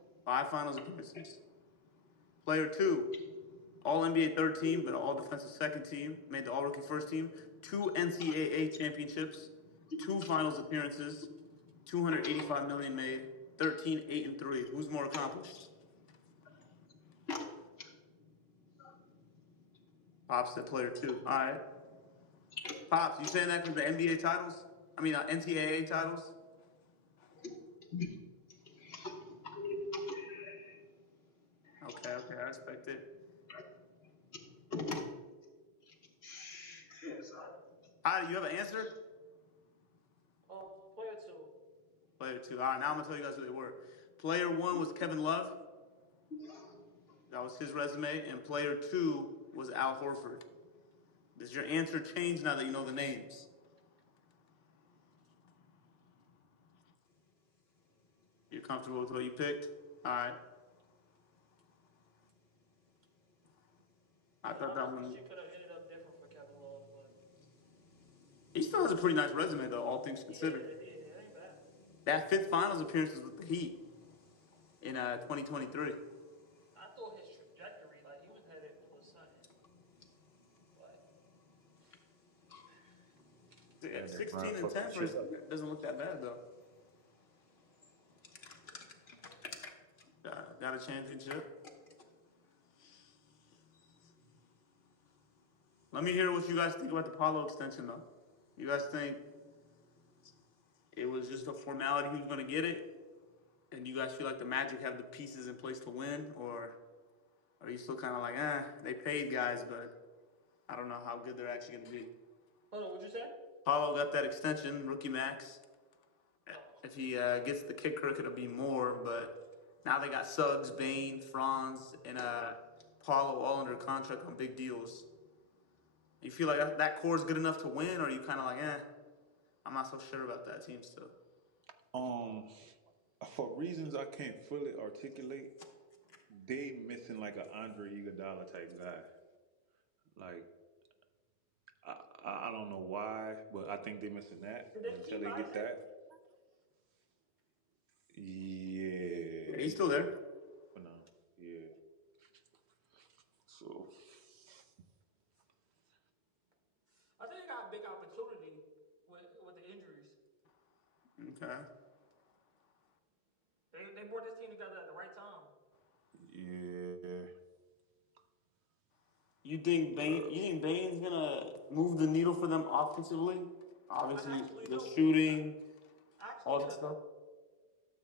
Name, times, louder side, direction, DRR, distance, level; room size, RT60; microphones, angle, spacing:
voice 1, 0.3-1.0 2.5-3.1 3.8-9.5 10.1-11.2 11.9-13.2 13.6-15.3 20.3-21.6 22.9-24.6 25.0-26.3 31.8-33.0 38.0-38.9 42.2-43.7 44.2-45.5 47.3-49.3 49.5-50.4 51.4-53.4 58.5-59.5 60.0-60.3 64.4-65.2 68.5-70.6 72.1-73.7 74.8-75.9 83.8-85.1 85.5-86.4 90.2-91.4 92.9-93.0 95.9-98.0 98.6-99.2 101.0-102.8 103.7-106.7 107.6-109.9 110.7-112.1 113.7-115.6 116.5-116.6 116.9-119.3 119.8-122.5 123.0-125.0 126.2-128.8 129.6-131.1 149.5-150.1 161.2-161.7 169.4-173.5 173.9-175.5 176.5-176.9, left 5 dB, 85° left, 7 dB, 1.0 m, -35 dB
voice 2, 1.1-2.5 3.4-3.9 4.6-5.1 6.2-6.5 7.5-7.9 8.2-8.4 8.7-8.8 9.3-10.3 11.2-12.4 14.1-14.2 15.1-15.2 15.8-18.9 19.7-20.3 22.0-22.9 23.2-23.3 27.3-31.3 31.6-32.7 33.3-35.1 35.9-37.5 37.8-37.9 38.7-38.9 44.7-45.1 46.3-47.4 50.9-51.0 51.4-51.5 54.9-55.0 55.7-56.2 66.5-68.6 70.9-72.1 73.5-74.9 75.2-75.4 75.8-75.9 76.4-76.8 78.2-78.3 78.7-84.2 85.7-85.9 86.5-89.7 91.3-91.7 92.9-93.4 93.7-94.3 95.0-95.1 99.7-100.4 122.2-122.3, left 3 dB, 60° left, 1 dB, 1.4 m, -48 dB
voice 3, 40.5-41.5 64.4-67.1 70.3-71.6 76.7-79.4 80.8-81.0 81.8-81.9 82.7-83.1 83.6-83.7 112.7-113.3 116.5-116.8 144.7-145.6 157.0-158.6 159.1-160.1 163.7-165.5 174.1-174.9 175.3-175.4 176.2-176.8, right 1 dB, 40° right, 0 dB, 1.2 m, -48 dB
voice 4, 83.9-85.2 131.9-132.8 133.2-135.5 136.3-139.1 140.2-140.4 141.8-145.8 148.2-150.1 150.7-151.1 151.4-151.8 152.2-152.3 152.9-153.1 153.5-154.6 166.3-167.3 170.0-170.3, right 5 dB, 70° right, 8 dB, 0.9 m, -42 dB
12.5 x 7.3 x 2.2 m, 1.4 s
omnidirectional pair, 1.2 m